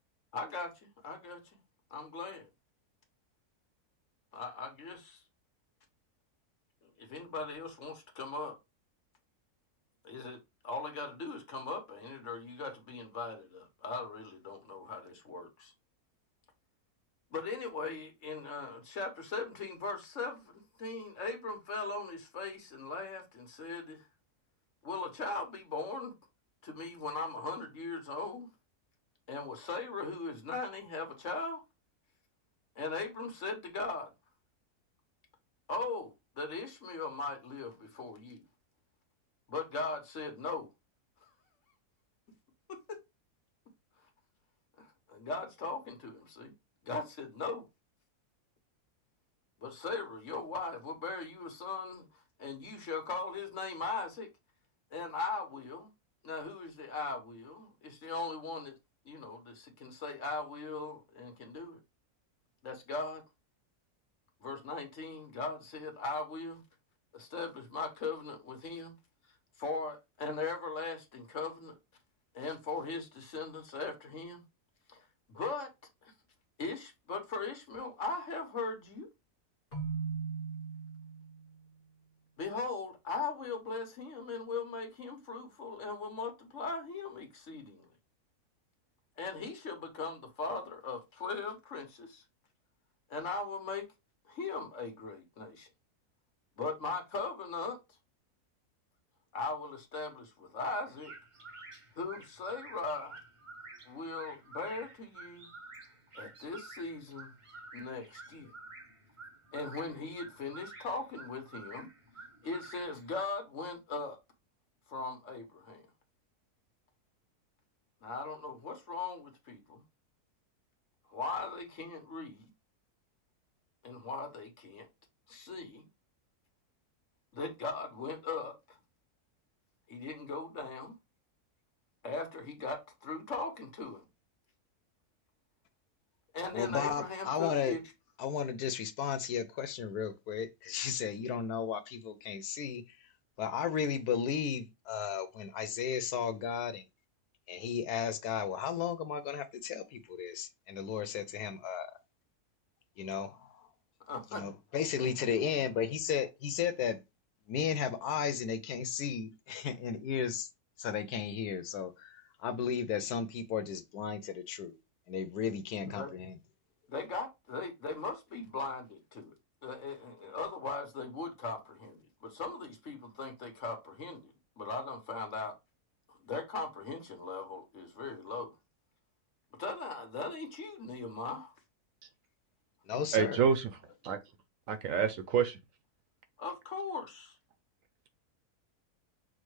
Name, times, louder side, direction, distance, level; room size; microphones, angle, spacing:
voice 1, 0.3-1.4 1.9-2.5 4.3-5.2 7.0-8.6 10.0-15.7 17.3-24.0 24.8-26.1 26.6-28.5 29.3-31.6 32.8-34.1 35.7-38.4 39.5-40.7 41.2-41.3 42.7-43.0 44.8-46.5 46.8-47.6 49.6-52.1 52.4-54.3 54.9-55.9 56.2-58.7 59.0-61.8 62.6-63.2 64.4-66.6 67.1-68.9 69.6-71.7 72.3-74.4 74.9-75.7 76.0-76.1 76.6-79.1 82.4-87.9 89.2-92.2 93.1-93.9 94.3-95.7 96.6-97.8 99.3-101.1 102.0-103.2 103.9-105.5 106.1-107.3 107.7-108.5 109.5-111.9 112.4-114.2 114.9-115.9 118.0-119.8 121.1-122.4 123.8-124.9 125.3-125.8 127.3-128.8 129.9-131.0 132.0-134.1 136.3-137.8 154.1-154.4 165.9-166.1 166.9-169.4 169.6-175.5 176.1-178.5 179.6-181.5 186.4-187.4, left 3 dB, 55° left, 1.4 m, -39 dB
Keyboard (musical), 79.7-81.6, right 5 dB, 40° left, 1.5 m, -38 dB
sound 1, 100.9-113.3, right 3 dB, 30° right, 0.6 m, -51 dB
voice 2, 136.5-137.8 138.2-143.0 143.4-146.8 147.5-151.9 153.0-153.5 154.3-157.0 157.5-160.5 160.8-164.8 165.1-166.4 182.9-183.4, left 7 dB, 80° left, 1.1 m, -34 dB
voice 3, 183.1-183.7 184.0-184.2 184.7-185.6, right 6 dB, 70° right, 0.9 m, -28 dB
6.1 x 2.2 x 3.0 m
omnidirectional pair, 1.6 m